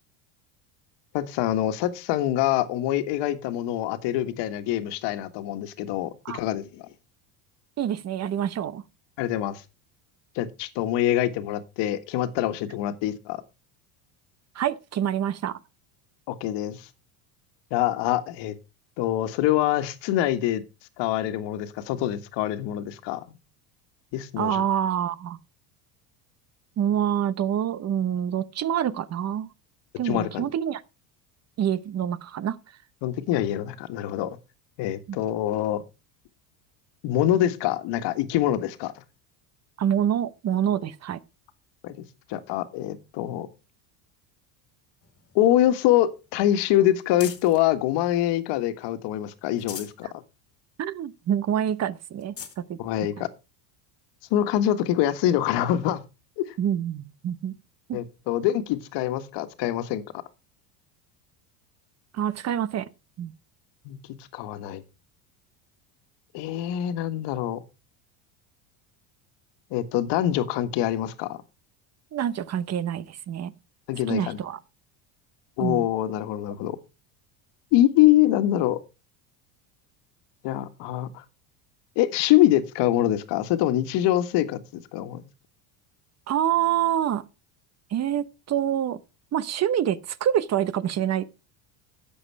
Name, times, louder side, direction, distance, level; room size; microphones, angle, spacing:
voice 1, 1.1-6.8 9.2-9.6 10.3-13.4 16.3-16.9 17.7-18.5 19.0-20.6 21.0-23.4 24.1-24.6 30.0-30.5 33.0-34.4 34.8-35.8 37.0-38.9 41.8-43.5 45.3-50.1 52.8-53.3 54.3-56.0 56.4-56.5 57.9-60.2 63.8-64.0 64.3-64.8 66.3-67.6 69.7-71.4 73.9-74.4 75.6-76.8 77.7-78.8 80.4-81.2 81.9-85.2, left 13 dB, 60° left, 1.7 m, -25 dB
voice 2, 7.8-8.8 14.5-15.6 24.4-25.4 26.8-29.5 30.0-30.8 31.6-32.6 35.1-35.2 39.8-41.2 50.8-52.8 53.2-53.3 56.6-57.6 57.9-58.0 62.1-62.9 63.2-63.3 72.1-73.5 74.1-74.6 75.6-75.9 86.3-87.2 87.9-89.0 89.3-91.2, right 10 dB, 35° right, 0.9 m, -26 dB
sound 1, 45.0-47.7 48.2-49.0 49.4-50.1 50.5-50.6 51.0-51.1 51.7-51.8 52.1-52.6 53.4-53.5 55.3-55.4, left 7 dB, 30° left, 2.1 m, -43 dB
11.5 x 7.9 x 4.7 m
supercardioid pair, 115°, 47 cm